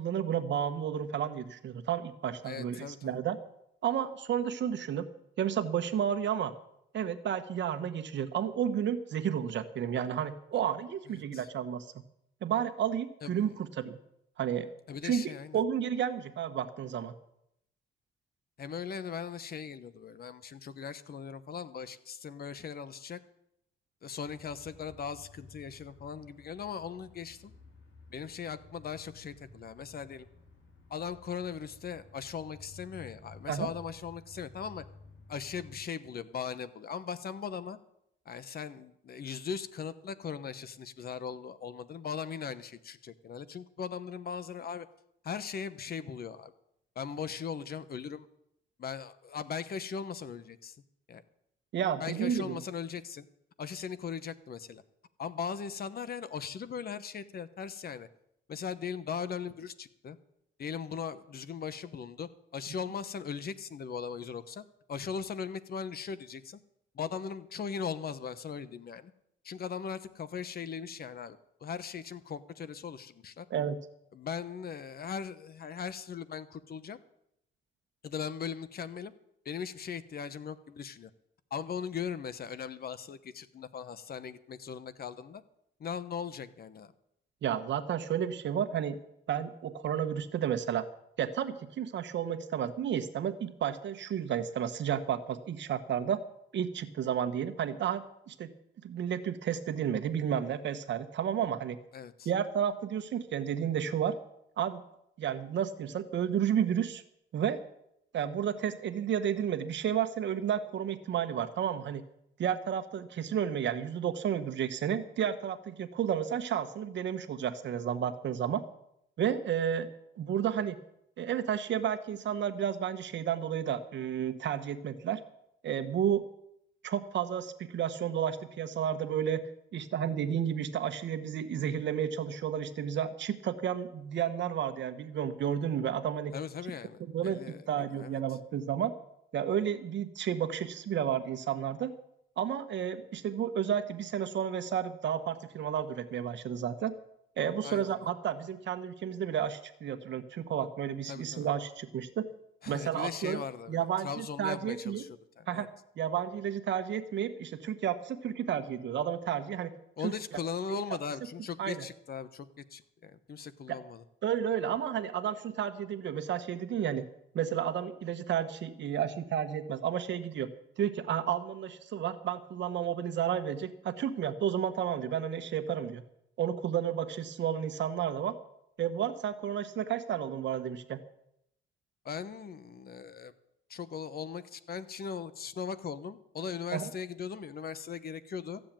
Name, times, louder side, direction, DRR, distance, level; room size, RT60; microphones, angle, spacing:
voice 1, 0.0-3.4 3.8-5.0 5.4-6.5 6.9-11.9 12.4-14.0 14.4-14.7 15.0-17.1 33.5-33.7 51.7-52.6 73.5-73.8 87.4-89.0 89.3-90.8 91.2-96.2 96.5-98.5 98.8-101.8 102.2-104.1 104.6-104.8 105.2-107.0 107.3-107.6 108.1-112.0 112.4-118.6 119.2-119.9 120.2-120.8 121.2-125.2 125.6-126.2 126.8-136.3 137.1-137.4 137.7-138.9 139.3-141.9 142.4-146.9 147.4-152.2 152.7-153.4 153.7-155.0 155.5-155.7 156.0-159.7 160.0-160.4 160.7-160.8 161.6-161.9 163.7-163.8 164.2-167.1 167.3-170.5 170.8-176.0 176.4-178.3 178.8-181.0 186.7-186.9, right 9 dB, 65° right, 9 dB, 1.3 m, -32 dB
voice 2, 2.4-3.2 10.5-10.6 11.1-11.5 13.2-13.5 14.9-15.6 18.6-23.2 24.0-27.5 28.1-30.3 30.9-34.8 35.3-37.8 38.2-44.9 45.2-46.5 46.9-48.3 48.8-50.8 51.1-51.2 52.0-53.3 53.6-54.8 55.2-58.1 58.5-60.2 60.6-66.6 66.9-69.1 69.4-73.5 74.1-77.0 78.0-79.1 79.4-81.1 81.5-85.4 85.8-86.9 101.9-102.3 136.3-138.2 147.6-148.1 151.1-151.5 152.6-155.7 160.0-164.0 182.0-183.3 183.7-188.6, left 7 dB, 50° left, 14 dB, 1.1 m, -39 dB
sound 1, 24.2-35.8, left 3 dB, 70° left, 4.9 m, -55 dB
14.5 x 7.7 x 9.0 m, 0.77 s
cardioid pair, 90°, 20 cm